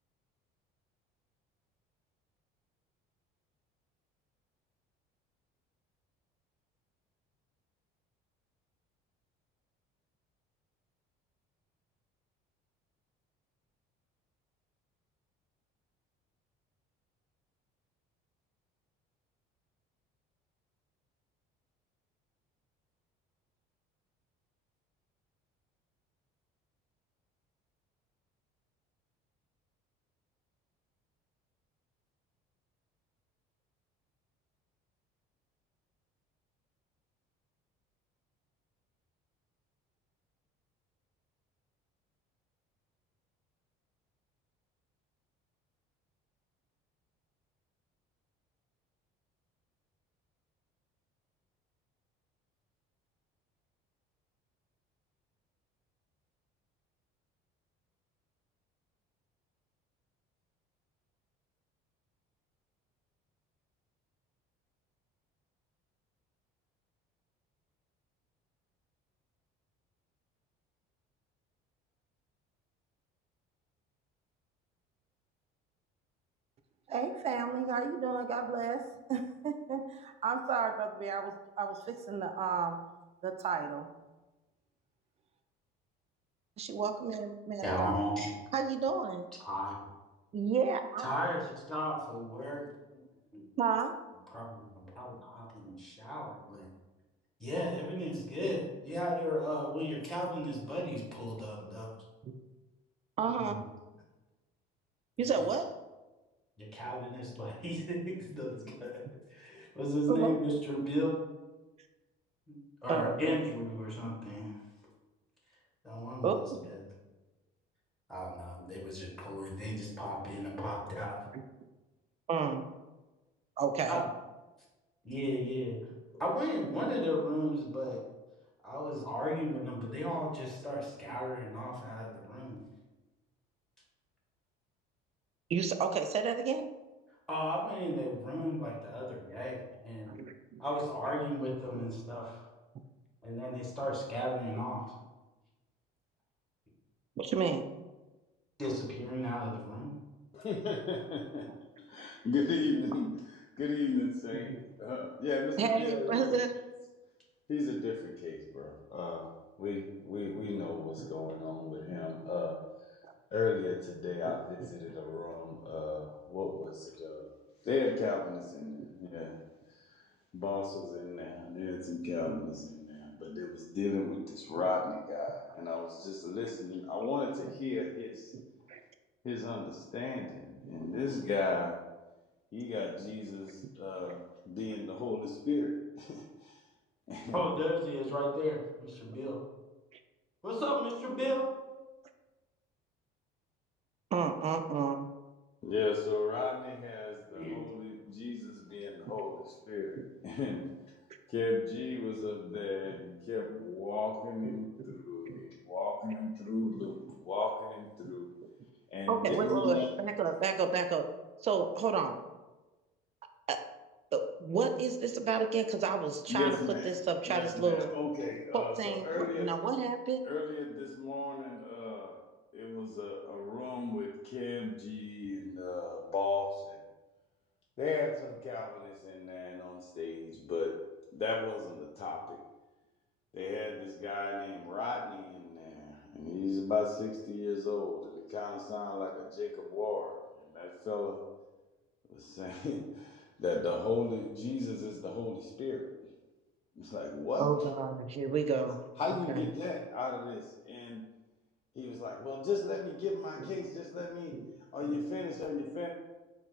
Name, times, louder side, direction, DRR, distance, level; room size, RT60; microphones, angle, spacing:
voice 1, 76.9-78.8 79.1-82.8 83.2-83.9 86.6-88.0 88.5-89.2 90.3-91.1 93.6-93.9 102.2-102.4 103.2-103.6 105.2-105.6 110.1-110.4 112.9-113.4 116.2-116.6 122.3-122.6 123.6-124.0 135.5-136.7 140.1-140.6 141.7-141.9 147.2-147.7 154.5-154.6 155.6-156.5 178.3-178.4 178.7-178.8 180.6-180.9 194.1-195.0 200.0-200.1 204.8-205.0 205.3-205.4 206.6-206.9 209.1-211.1 211.4-212.1 213.5-213.6 214.1-216.6 216.8-217.9 218.5-220.2 247.4-248.8 249.3-249.4 254.3-254.5 254.9-255.0, right 6 dB, 30° right, 8 dB, 0.4 m, -32 dB
voice 2, 87.6-88.3 89.4-89.8 91.0-93.0 93.3-93.4 94.3-96.7 97.4-101.9 103.2-103.6 105.2-105.5 106.6-109.0 109.3-111.2 112.5-114.6 115.8-116.8 118.1-121.2 123.9-124.0 125.0-125.8 126.1-128.0 128.6-132.6 137.3-140.2 140.6-142.4 143.2-144.9 148.6-150.0 187.3-189.4 190.4-191.5 197.3-197.7, equal, ahead, -4 dB, 1.3 m, -36 dB
voice 3, 150.3-151.5 151.8-156.4 157.5-159.3 159.6-163.0 163.3-167.3 167.6-169.4 169.7-178.3 179.2-181.8 182.5-184.2 184.5-186.6 187.1-187.4 195.6-200.0 200.2-200.7 201.3-208.3 208.9-209.9 216.3-216.9 217.3-219.5 220.2-222.2 222.5-226.8 227.8-230.7 231.1-232.4 233.3-240.2 240.4-241.2 242.1-245.9 246.8-247.7 249.0-251.0 251.8-254.3 254.7-255.9, left 3 dB, 30° left, 0 dB, 0.4 m, -36 dB
4.4 x 2.0 x 3.9 m, 1.1 s
cardioid pair, 110°, 20 cm